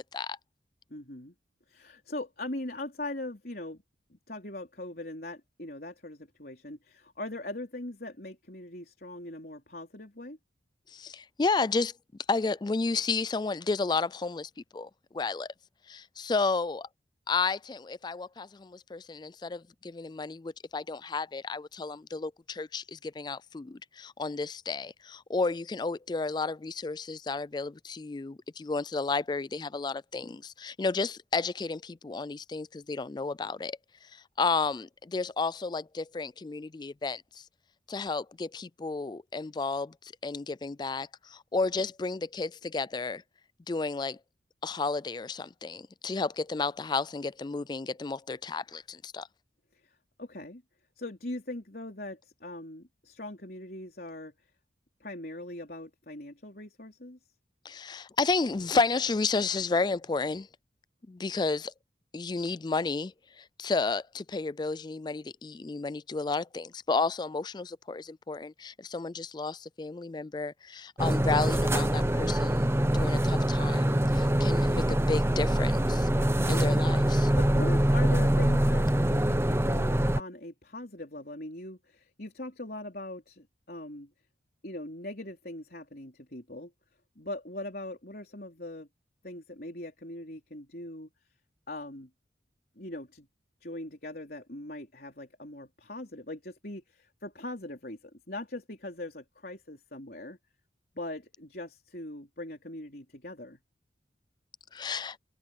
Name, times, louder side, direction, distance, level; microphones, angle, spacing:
voice 1, 0.9-1.3 1.7-3.8 4.1-10.4 49.8-50.6 51.0-54.3 55.0-57.2 76.4-76.7 77.4-84.1 84.6-86.7 87.2-88.9 89.2-91.1 91.7-92.1 92.8-93.3 93.6-100.4 100.9-103.6, left 1 dB, 55° left, 4.2 m, -41 dB
voice 2, 10.9-11.9 12.3-15.5 15.9-16.9 17.3-37.4 37.9-43.2 43.7-44.2 44.6-49.3 57.6-60.5 61.1-61.7 62.1-76.1 76.5-77.3 104.7-105.2, left 4 dB, 25° left, 0.3 m, -32 dB
sound 1, 71.0-80.2, right 1 dB, 15° right, 0.7 m, -24 dB
head